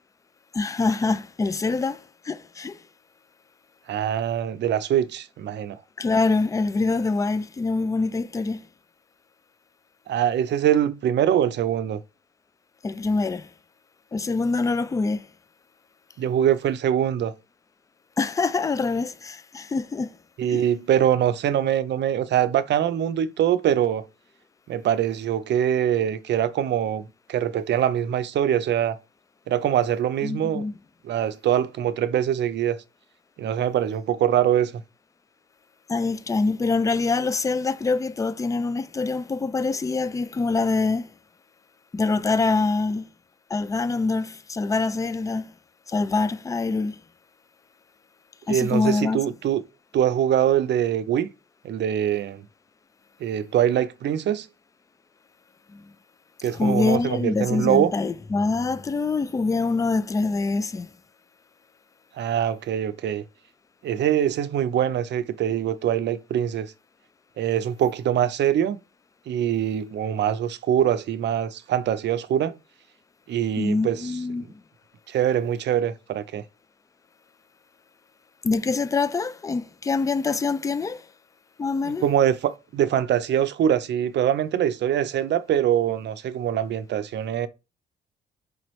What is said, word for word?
El Zelda, Ah, de la Switch, me imagino. claro, el Breath of the Wild tiene muy bonita historia. Ah, ¿ese es el primero o el segundo? El primero. El segundo no lo jugué. Yo jugué fue el segundo. Al revés. Y, pero no sé, no me, no me, o sea, es bacano el mundo y todo, pero me pareció que, que era como que repetían la misma historia, o sea, era como hacer lo mismo las, todas, como tres veces seguidas. Y no sé, me pareció un poco raro eso. Ay, extraño. Pero en realidad los Zeldas creo que todos tienen una historia un poco parecida, que es como la de derrotar a, al Ganondorf, salvar a Zelda, salvar Hyrule, Eh, así no como sé de si base. tú, tú, tú has jugado el de Wii, el de eh, Twilight Princess, que es como Jugué uno se el convierte de en un lobo. sesenta y cuatro y jugué uno de tres D S. Ah, ok, ok. Ese, ese es muy bueno, ese que te digo, Twilight Princess. Eh, es un poquito más serio y como más oscuro, así más fantasía oscura. Y pues Mm. chévere, muy chévere, ¿para qué? ¿De qué se trata? ¿En qué ambientación tiene? Más o menos. Como de, fa- de fantasía oscura, sí, pues obviamente la historia de Zelda, pero no sé, como la ambientación es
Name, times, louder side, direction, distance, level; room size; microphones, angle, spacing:
voice 1, 0.5-2.8 6.0-8.7 12.8-13.5 14.1-15.3 18.2-20.1 20.5-20.6 30.2-30.7 35.9-41.1 41.9-43.1 43.5-45.5 45.9-47.0 48.5-49.2 55.7-55.8 56.5-60.9 73.6-74.6 78.4-81.1 81.6-82.0, left 3 dB, 15° left, 0.3 m, -25 dB
voice 2, 3.9-5.8 10.1-12.0 16.2-17.3 20.4-24.1 24.7-29.0 29.5-30.6 31.0-32.8 33.4-34.7 48.5-49.6 49.9-51.3 51.6-52.4 53.2-54.5 56.4-57.9 62.2-63.2 63.8-66.7 67.4-68.8 69.3-72.6 73.3-74.1 75.1-76.4 81.8-87.5, right 10 dB, 60° right, 0.5 m, -23 dB
4.8 x 3.0 x 3.1 m
cardioid pair, 90°, 20 cm